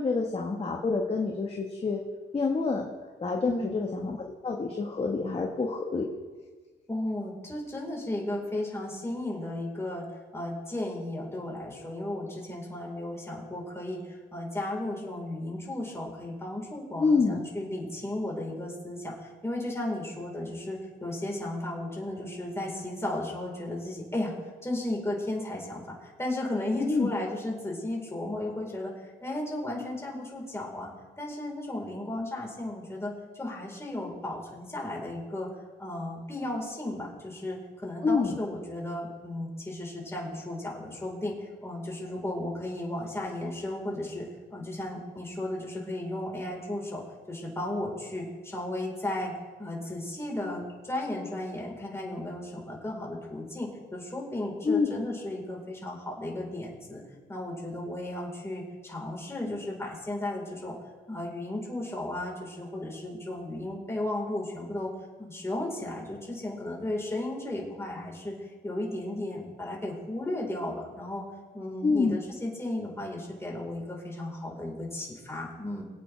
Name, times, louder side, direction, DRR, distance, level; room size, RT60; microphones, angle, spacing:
voice 1, 0.0-2.0 2.3-2.9 3.2-6.0 17.0-17.4 26.9-27.1 38.0-38.4 54.6-54.9 71.8-72.2, left 4 dB, 30° left, 0 dB, 1.6 m, -27 dB
voice 2, 3.4-3.8 6.9-10.1 10.3-24.3 24.6-28.9 29.2-35.5 35.8-41.4 41.6-49.3 49.6-57.0 57.3-60.8 61.1-64.9 65.2-68.4 68.6-71.3 71.5-75.8, left 1 dB, 15° left, -2 dB, 4.5 m, -34 dB
24.0 x 8.7 x 3.5 m, 1.4 s
cardioid pair, 90°, 20 cm